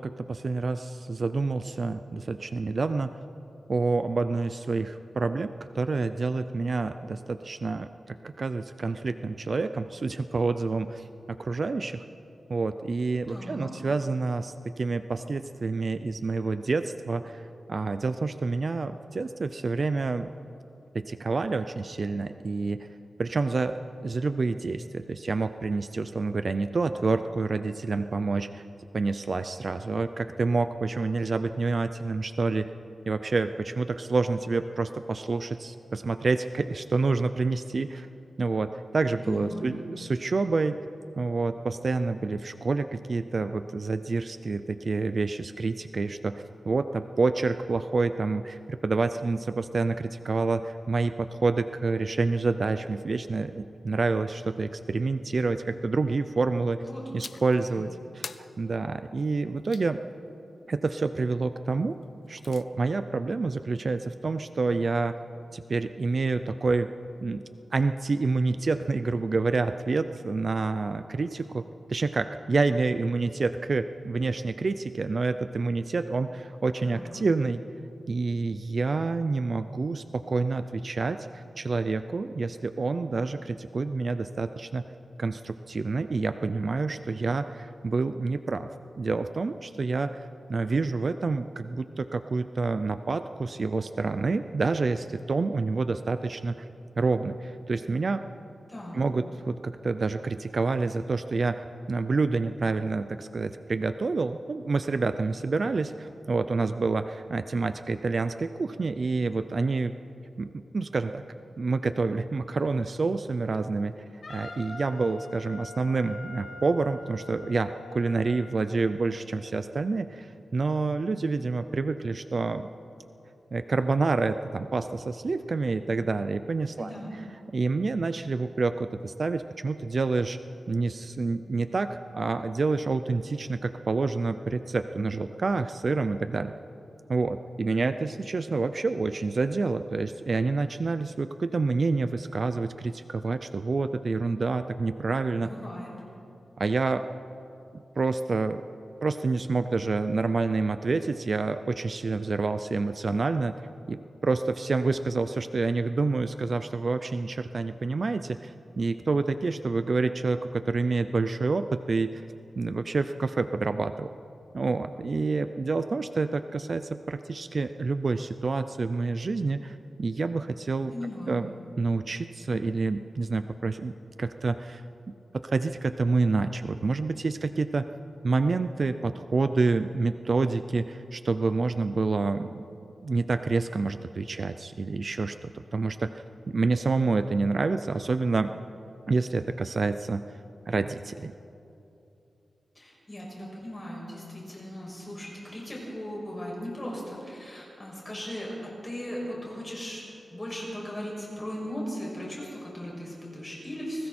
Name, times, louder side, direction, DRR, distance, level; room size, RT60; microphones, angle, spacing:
voice 1, 0.0-3.1 3.7-7.9 8.2-12.0 12.5-20.3 20.9-22.9 23.2-23.8 24.0-28.6 28.9-32.7 33.1-38.1 38.4-40.8 41.2-56.9 57.1-60.0 60.7-62.0 62.3-65.2 65.5-66.9 67.2-67.4 67.7-77.6 78.1-84.8 85.2-88.7 89.0-96.7 97.0-98.2 98.9-109.9 110.4-111.2 111.6-122.7 123.5-126.9 127.5-130.4 130.7-136.5 137.1-145.5 146.6-147.0 147.7-148.6 149.0-162.2 162.6-164.1 164.5-170.9 171.3-171.5 171.8-174.8 175.3-177.8 178.2-182.7 183.0-188.6 189.1-190.2 190.7-191.3, right 3 dB, 40° right, 10 dB, 0.5 m, -28 dB
voice 2, 13.3-13.7 39.2-39.8 56.8-57.0 76.8-77.2 98.7-99.0 126.8-127.1 145.4-145.9 170.9-171.4 192.7-200.0 200.3-204.1, equal, 20° left, -4 dB, 6.4 m, -37 dB
sound 1, 57.2-57.6 58.2-59.9 62.0-62.6, left 6 dB, 90° left, 0.6 m, -44 dB
Wind instrument woodwind instrument, 114.2-118.7, left 3 dB, 55° left, 5.1 m, -44 dB
29.5 x 20.0 x 4.3 m, 2.8 s
wide cardioid pair, 170°, 0 cm